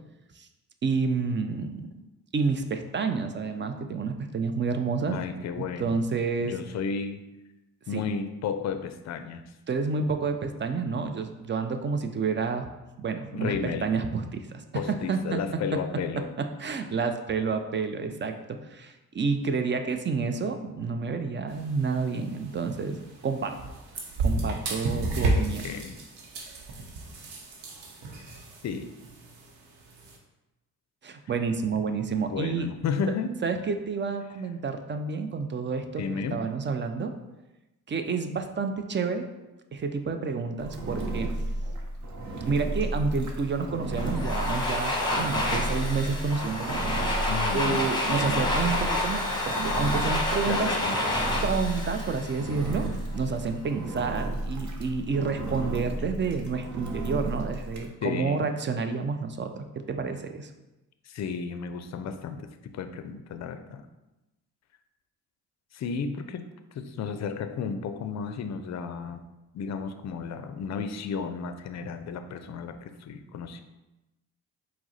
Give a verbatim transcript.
Y, y mis pestañas, además, que tengo unas pestañas muy hermosas. Ay, qué bueno. Yo Entonces, soy muy sí, poco de pestañas. entonces muy poco de pestañas, ¿no? Yo, yo ando como si tuviera, bueno, mis Rímel, pestañas postizas. postizas, las pelo a pelo. Las pelo a pelo, exacto. Y creería que sin eso no me vería nada bien. Entonces, comparto, comparto tu opinión. Ok. Sí, Buenísimo, buenísimo. bueno. Y sa- ¿sabes qué te iba a comentar también con todo esto que Dime. estábamos hablando? Que es bastante chévere este tipo de preguntas porque mira que aunque tú y yo nos conocemos, llevamos ya más de seis meses conociéndonos, eh, nos hacemos un poquito, porque aunque son preguntas tontas, por así decirlo, nos hacen pensar y, y- y responder desde nuestro interior, ¿no? Desde cómo Sí, reaccionaríamos nosotros. ¿Qué te parece eso? sí, me gustan bastante este tipo de preguntas, la verdad. Sí, porque pues, nos acerca como un poco más y nos da, digamos, como la, una visión más general de la persona a la que estoy conociendo.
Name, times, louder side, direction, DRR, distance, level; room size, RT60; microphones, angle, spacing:
voice 1, 0.8-1.9 2.3-5.2 5.8-6.5 7.9-8.0 9.7-12.7 13.0-14.6 14.9-15.4 16.4-18.4 18.7-23.0 23.2-23.6 24.2-25.6 31.0-32.7 33.4-37.1 37.9-39.3 39.7-41.3 42.4-46.8 47.5-50.7 51.4-52.9 53.1-60.5, right 4 dB, 30° right, 7 dB, 0.5 m, -29 dB
voice 2, 5.0-6.0 6.4-7.2 7.9-9.4 13.3-13.9 14.7-16.3 25.3-26.0 28.6-28.9 32.3-33.3 36.0-36.4 47.3-47.8 50.5-51.0 58.0-58.5 61.1-62.5 62.7-63.8 65.7-66.5 66.7-69.2 69.5-73.6, left 6 dB, 45° left, 8 dB, 0.5 m, -33 dB
sound 1, 21.5-30.2, right 2 dB, 80° right, 0.8 m, -33 dB
Engine, 40.6-57.9, right 1 dB, 45° right, 0.8 m, -33 dB
Domestic sounds home sounds, 44.0-52.9, left 1 dB, 10° left, 1.1 m, -29 dB
4.6 x 2.1 x 4.0 m, 1.0 s
supercardioid pair, 50°, 40 cm